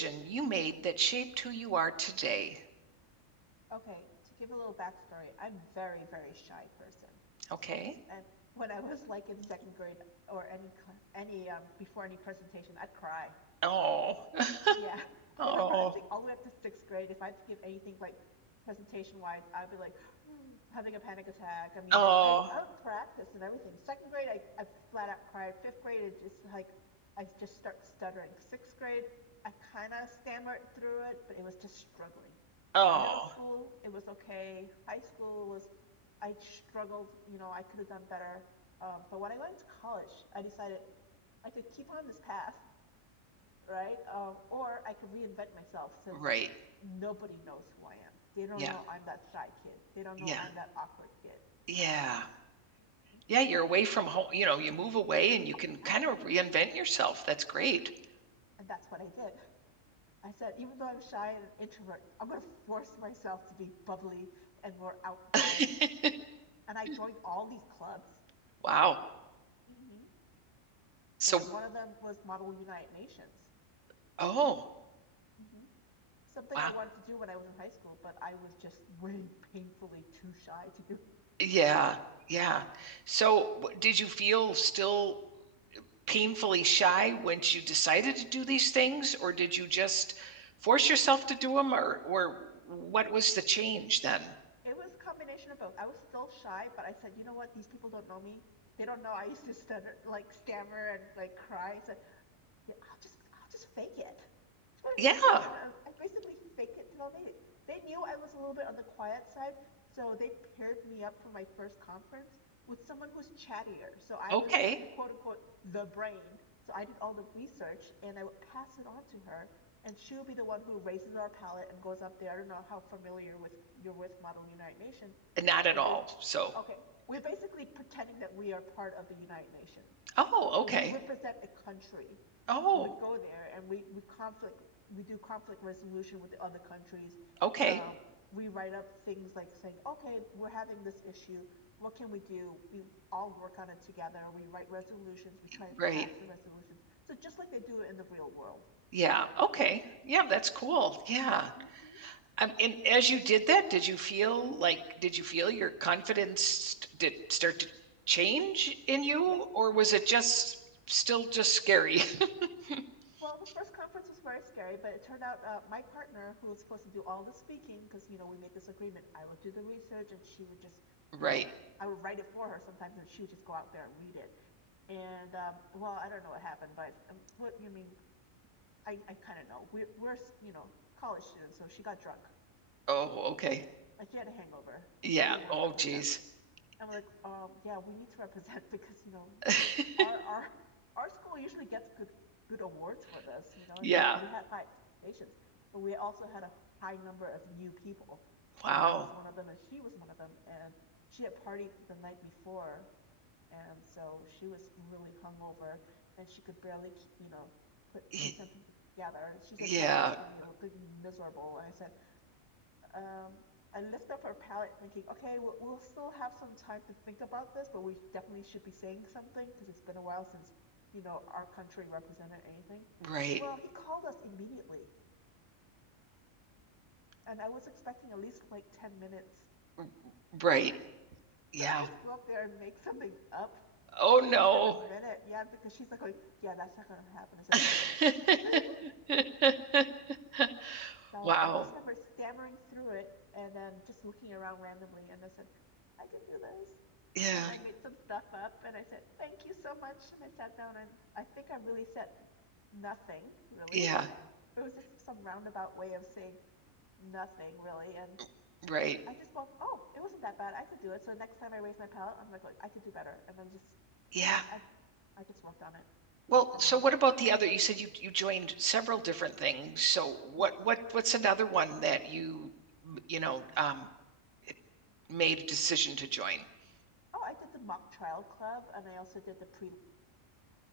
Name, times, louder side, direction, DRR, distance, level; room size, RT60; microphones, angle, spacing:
voice 1, 0.0-2.6 7.5-7.9 13.6-14.8 15.4-15.9 21.9-22.5 32.7-33.3 46.1-46.5 48.6-48.7 50.2-50.5 51.7-52.3 53.3-57.8 65.3-66.1 66.9-67.0 68.6-69.0 71.2-71.5 74.2-74.7 76.5-76.7 81.4-82.0 82.3-85.1 85.7-85.8 86.1-94.3 105.0-105.4 114.3-114.8 125.4-126.5 130.2-130.9 132.5-132.9 137.4-137.8 145.8-146.1 148.9-156.7 157.0-157.7 158.1-160.5 160.9-162.3 162.6-162.8 171.1-171.4 182.9-183.6 185.0-186.2 189.4-190.1 193.8-194.2 198.6-199.1 208.1-208.3 209.6-210.1 223.0-223.4 229.8-229.9 230.3-230.7 231.5-231.8 233.9-234.7 237.5-238.4 239.1-241.0 241.2-241.6 247.1-247.6 253.7-254.1 258.6-259.0 264.1-264.5 266.3-272.5 272.8-273.9 275.1-276.4, right 7 dB, 70° right, 11 dB, 1.5 m, -29 dB
voice 2, 3.7-4.1 4.4-6.9 8.1-8.2 8.6-10.0 10.3-13.3 14.8-15.1 15.4-16.4 16.6-18.1 18.6-24.7 24.9-26.6 27.2-29.1 29.4-32.3 32.9-35.7 36.2-38.4 38.8-40.8 41.5-42.6 43.7-46.2 46.8-51.4 53.1-53.2 55.8-56.0 58.6-59.5 60.2-65.7 66.7-68.0 69.7-70.1 71.3-73.3 75.4-75.7 76.4-81.0 94.6-98.4 98.8-102.2 102.7-104.3 104.8-105.7 106.0-107.3 107.7-109.5 109.9-110.3 110.6-112.3 112.7-114.5 115.0-115.4 115.6-116.4 116.7-119.5 119.8-125.1 125.8-126.0 126.5-126.8 127.1-129.9 130.6-132.2 132.7-134.5 134.9-137.1 137.6-138.0 138.3-141.4 141.8-146.6 147.1-148.6 151.5-152.0 159.3-159.4 163.2-170.7 171.2-171.4 171.8-174.5 174.9-177.9 178.8-180.7 181.0-182.3 184.1-186.0 186.8-189.4 190.0-190.5 191.0-192.1 192.5-194.7 195.0-195.3 195.7-198.2 198.7-200.7 201.1-202.9 203.5-205.8 206.2-207.5 207.9-208.6 209.0-209.9 210.2-211.9 212.9-213.4 213.7-220.4 220.9-222.8 223.4-224.9 227.3-229.2 231.6-233.5 234.3-236.1 236.4-237.6 238.4-238.8 241.1-243.1 243.3-245.5 246.0-246.7 247.3-252.1 252.7-253.9 254.6-254.7 255.1-256.4 257.0-258.2 259.1-263.6 264.1-264.6 265.4-265.8 266.5-266.9 270.4-270.5 277.1-279.8, left 3 dB, 20° left, 8 dB, 1.2 m, -44 dB
23.5 x 15.0 x 9.7 m, 1.0 s
omnidirectional pair, 1.4 m